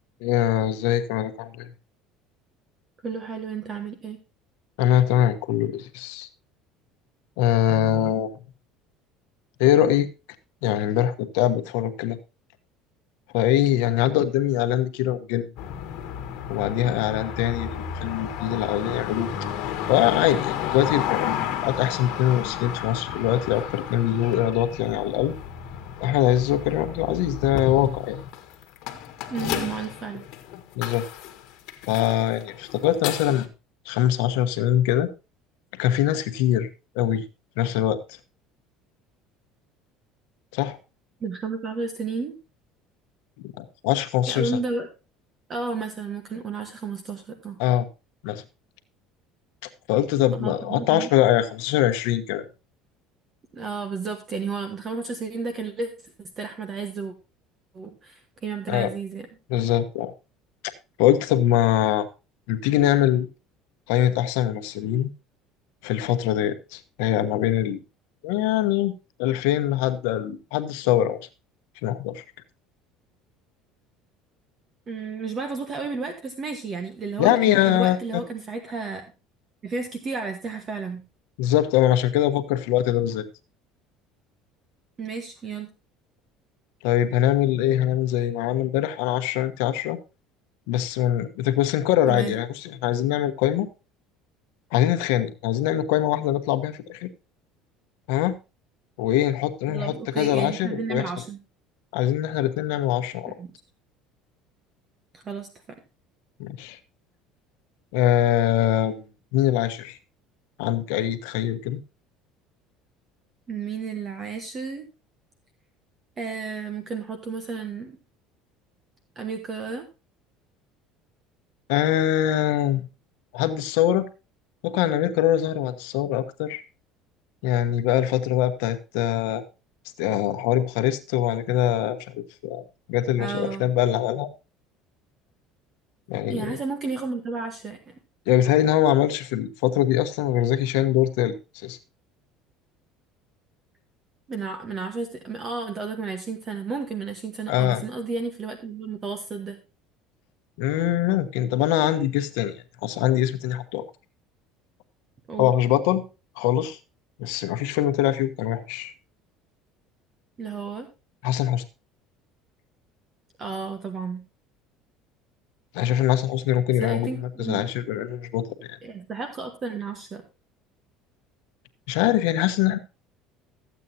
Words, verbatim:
يا ازيك يا مالك عامل ايه؟ كله حلو، انت عامل ايه؟ أنا تمام كله لذيذ. آه، ايه رأيك؟ يعني امبارح كنت قاعد بتفرج كده، فايه يعني عدى قدامي إعلان لكيرة والجن، وبعديها إعلان تاني لفيلم جديد اللي عاوزين يعملوه. فعادي يعني دلوقتي بقت أحسن اتنين ممثلين في مصر دلوقتي، أكتر اتنين بيجيبوا إيرادات يعني على الأقل، أحمد عز وكريم عبد العزيز، ده واقع يعني. امم معروف فعلا. بالظبط. فا يعني افتكرت مثلا خمس عشر سنين كده كان في ناس كتير أوي في نفس الوقت، صح؟ من خمس عشر سنين. عشر خمستاشر اظن سنة. ده بقى- اه مثلا ممكن نقول عشرة خمستاشر. اه اه مثلا. فقلت طب ما قعدت عشرة اه بقى خمستاشر عشرين كده. اه بالظبط، يعني هو من خمس عشر سنين ده كان لسه ستيل احمد عز و- وكريم عبد اه العزيز يعني. بالظبط اه. فقلت طب ما ما تيجي نعمل قائمة أحسن ممثلين في الفترة ديت، هي ما بين ال يعني ألفين لحد لحد الثورة مثلا ألفين وحداشر كده. مم، مش بعرف اظبطها قوي بالوقت، بس ماشي يعني اللي هو يعني ال- الوقت اللي هو آه، كان ساعتها في ناس كتير على الساحة فعلا. بالظبط، أنا عشان كده بفكر في الوقت ده بالذات. ماشي يلا. طيب هنعمل إيه؟ هنعمل زي ما عملنا امبارح، أنا عشرة أنت عشرة، بس من بس نكرر عادي تمام. يعني. بص إحنا عايزين نعمل قائمة، عايزين نتخانق، عايزين نعمل قائمة واحدة نطلع بيها في الآخر. ها؟ وإيه، نحط خلاص نحط كذا اوكي، يعني احنا العاشر عايزين نعمل ويحصل. عشرة. عايزين إن إحنا الاتنين نعمل عشرة مع بعض. خلاص اتفقنا. ماشي. آه... مين العاشر؟ عندك أي تخيل كده؟ مين العاشر؟ آه ممكن نحطه مثلا أمير كرارة. آه... حد الثورة؟ أتوقع إن أمير كرارة ظهر بعد الثورة أكتر، يعني بقى الفترة بقى بتاعت آه... است- آه، حواري بوخارست، وبعد كده مش عارف آه، حاجات المس- اه الأفلام بقى اللي عملها يعني يعني. حاسة ممكن ياخد من تبع عشرة، يعني. يعني بيتهيألي إن هو ما عملش في الفترة دي أصلا غير زكي شان دور تالت أساسا. من ع... من عشر س... اه انت قصدك من عشرين سنة، ممكن من عشرين سنة، اه بس آه. أنا قصدي يعني في الوقت اللي هو المتوسط ده. مم، ممكن. طب أنا عندي جيس تاني يعني، أصل عندي اسم تاني حطه أكتر. هو قول. مش بطل خالص، بس مفيش فيلم طلع فيه كان وحش. اللي هو حسن حسني. اه طبعا. أنا شايف إن حسن حسني ممكن بس يبقى I موجود في think المركز العاشر بما إنه مش بطل يعني. يستحق أكتر من عشرة. مش عارف يعني، حاسس إن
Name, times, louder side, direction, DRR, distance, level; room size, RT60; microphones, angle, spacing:
voice 1, 0.2-1.7 4.8-6.3 7.4-8.3 9.6-10.1 10.6-12.2 13.3-15.5 16.5-19.3 19.9-25.3 26.0-28.2 30.8-31.1 31.9-33.5 33.8-35.1 35.8-36.7 36.9-37.2 37.6-38.0 40.5-40.8 43.6-44.5 47.6-47.9 48.2-48.4 49.9-52.4 58.7-58.9 59.5-60.1 61.0-62.1 62.5-63.3 63.9-65.1 65.8-67.8 68.2-68.9 69.2-71.2 71.8-72.2 77.2-78.2 81.4-83.2 86.8-90.0 90.7-93.7 94.7-97.1 98.1-98.4 99.0-101.1 101.9-103.3 106.4-106.8 107.9-109.0 109.3-110.0 110.6-111.8 121.7-122.8 123.3-124.1 124.6-126.6 127.4-129.4 130.0-132.6 132.9-134.3 136.1-136.6 138.3-141.8 147.5-147.8 150.6-152.5 152.8-153.8 155.4-156.0 156.4-156.8 157.2-158.9 161.2-161.6 165.7-168.8 171.9-172.8, left 12 dB, 85° left, 9 dB, 1.1 m, -23 dB
voice 2, 3.0-4.2 29.3-30.2 41.2-42.3 44.3-44.9 45.5-47.6 50.3-51.1 53.5-57.1 57.7-59.3 74.9-79.1 79.6-81.0 85.0-85.7 92.1-92.3 99.7-101.4 103.2-103.5 105.1-105.8 113.5-114.8 116.2-118.0 119.2-119.8 133.2-133.6 136.3-137.9 144.3-149.6 155.3-155.5 160.4-160.9 163.4-164.2 166.8-167.6 168.8-170.2, right 4 dB, 30° right, 7 dB, 1.3 m, -32 dB
sound 1, 15.6-33.5, left 9 dB, 65° left, 1.4 m, -32 dB
14.0 x 8.3 x 2.8 m, 0.29 s
cardioid pair, 130°, 0 cm